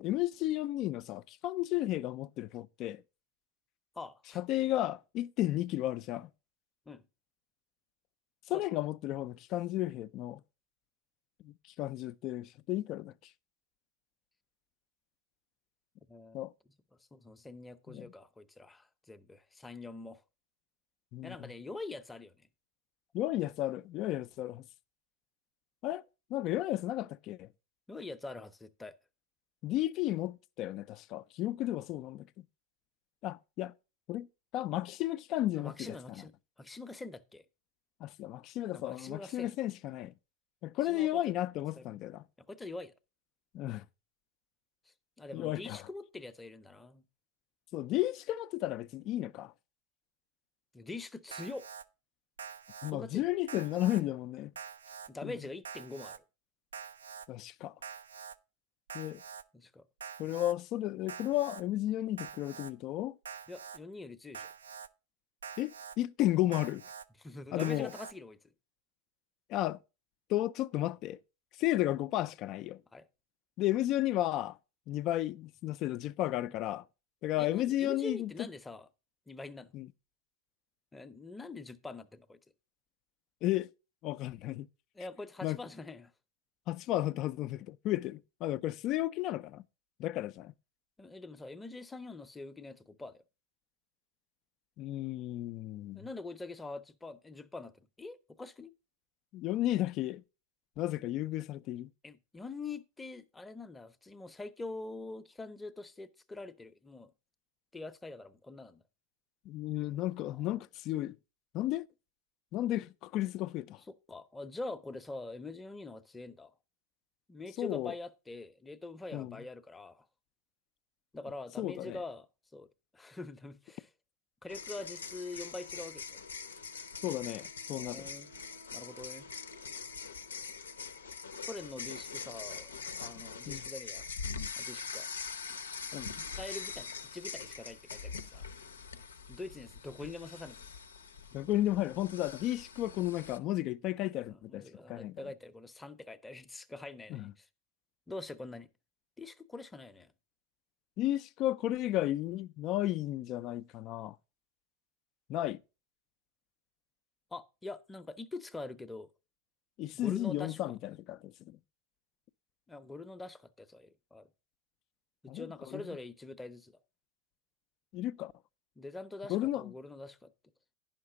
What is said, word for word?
エムジーよんじゅうに のさ、機関銃兵が持ってる方って、ああ、射程が いってんにキロあるじゃん。うん。ソ連が持ってる方の機関銃兵の機関銃って射程いくらだっけ？えー、そうそうそう、せんにひゃくごじゅうか、こいつら。全部。さん、よんも。うん、え、なんかね、弱いやつあるよね。弱いやつある。弱いやつあるはず。あれなんか弱いやつなかったっけ？弱いやつあるはず、絶対。ディーピー 持ってたよね、確か。記憶ではそうなんだけど。あ、いや、これか、マキシム機関銃持ってるやつかな。マキシム、マキシムがせんだっけ？あ、そうだ、マキシムだ、そう。マキシムがせんしかない。これで弱いなって思ってたんだよな。いや、こいつは弱いだ。うん。あ、でも D 縮持ってるやつがいるんだな。そう、D 縮持ってたら別にいいのか。D 縮強っ。まあ、じゅうにてんなな ミリだもんね。ダメージが いってんご もある。確か。で、確か。これは、それ、これは エムジーよんじゅうに と比べてみるといや、よんじゅうにより強いでしょ。え ?いってんご もある。ダメージが高すぎる、こいつ。いや、と、ちょっと待って。精度が ごパーセント しかないよ。はい。で、エムジーよんじゅうに はにばいの精度 じゅっパーセント があるから、だから エムジーよんじゅうに ってなんでさ、にばいになるの、うん、なんで じゅっパーセント になってんの、こいつ。え、わかんない。いや、こいつ はちパーセント しかないよ。はちパーセント だったはずなんだけど、増えてる。あ、でもこれ据え置きなのかな？だからじゃない？え、でもさ、エムジーさんじゅうよん の据え置きのやつ ごパーセント だよ。うーん。なんでこいつだけさ、はちパーセント、じゅっパーセント になってんの？え、おかしくね？よんじゅうにだけ、なぜか優遇されている。え、よんじゅうにって、あれなんだ、普通にもう最強機関銃として作られてる、もう、っていう扱いだからもうこんななんだ。えー、なんか、なんか強い。なんでなんで確率が増えた？そっか。あ、じゃあこれさ、エムジーよんじゅうに の方が強いんだ。命中が倍あって、レートオブファイアが倍あるから、うん、だからダメージが、そう、そう、火力が実質よんばい違うわけですよ。そうだね、そうなる。なるほどね。ソ連の D 縮さ、あの、D 縮だねや、あ、D 縮か。うん。使える部隊、いち部隊しかないって書いてあるけどさ、ドイツのやつどこにでも刺さる。どこにでも入る。本当だ。D 縮はこのなんか文字がいっぱい書いてある部隊しか使えない。いっぱい書いてある。このさんって書いてあるやつしか入んないね。うん、どうしてこんなに ?D 縮これしかないよね。D 縮はこれ以外ないんじゃないかな。ない。あ、いや、なんかいくつかあるけど、エスジーよんじゅうさん みたいなのがあったりする。いや、ゴルノダシカってやつはいる。ある。一応なんかそれぞれいち部隊ずつだ。いるかデザントダシカとゴルノダシカって。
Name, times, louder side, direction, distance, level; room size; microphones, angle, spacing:
voice 1, 0.0-3.0 4.4-6.3 8.5-10.4 11.4-13.1 16.3-16.5 17.9-18.1 21.1-21.5 23.1-24.6 25.8-26.0 26.3-27.5 29.6-32.3 33.2-33.7 34.1-34.3 34.5-36.0 38.0-40.1 40.6-42.2 43.5-43.8 45.3-45.8 47.7-49.5 52.8-54.5 55.2-55.3 57.3-57.7 58.9-59.2 60.2-63.2 65.6-66.8 67.5-67.9 69.5-69.8 70.3-71.2 71.6-72.8 73.6-74.6 74.9-76.8 77.2-78.3 79.7-79.9 83.4-83.7 84.0-84.7 85.4-85.6 86.7-89.6 90.0-90.5 94.8-96.0 99.3-100.2 100.8-101.9 109.5-111.2 111.5-111.9 112.5-113.8 117.6-117.9 119.1-119.4 121.6-122.0 127.0-128.0 133.5-133.6 135.9-136.1 141.3-145.2 147.1-147.3 151.0-154.2 155.3-155.6 159.8-161.6 165.3-165.8 167.9-168.3 169.3-169.7, left 14 dB, 45° left, 0.4 m, -33 dB
voice 2, 4.0-4.4 6.9-7.1 8.5-8.7 16.0-16.5 17.1-20.2 21.2-22.5 27.9-29.0 35.6-37.4 38.7-39.5 40.8-41.3 41.8-42.0 42.4-42.9 44.9-47.0 50.7-51.7 52.9-53.3 55.1-56.2 59.5-59.9 63.5-64.5 67.2-68.5 72.9-73.1 76.4-76.6 77.4-78.9 79.3-79.7 80.9-82.4 84.9-86.1 91.0-93.2 95.9-98.7 102.0-107.1 107.7-108.8 110.4-110.5 113.9-116.5 117.3-120.1 121.1-122.7 122.9-123.9 124.4-126.2 127.7-128.3 128.7-129.3 131.4-132.7 133.0-134.1 134.6-135.1 135.5-135.6 136.3-138.5 139.3-140.7 144.3-147.5 148.1-148.7 149.2-150.1 157.3-159.1 159.9-160.6 162.7-164.3 165.2-166.8 168.8-170.3, left 2 dB, 10° left, 0.7 m, -45 dB
Alarm, 51.3-51.8 52.4-52.9 53.5-54.0 54.6-55.1 55.6-56.2 56.7-57.3 57.8-58.4 58.9-59.4 60.0-60.5 61.1-61.6 62.2-62.7 63.3-63.8 64.3-64.9 65.4-66.0 66.5-67.1 67.6-68.1, right 6 dB, 80° right, 0.4 m, -46 dB
sound 1, 124.5-143.4, left 5 dB, 85° left, 0.6 m, -43 dB
10.0 x 5.9 x 4.7 m
hypercardioid pair, 90°, 0 cm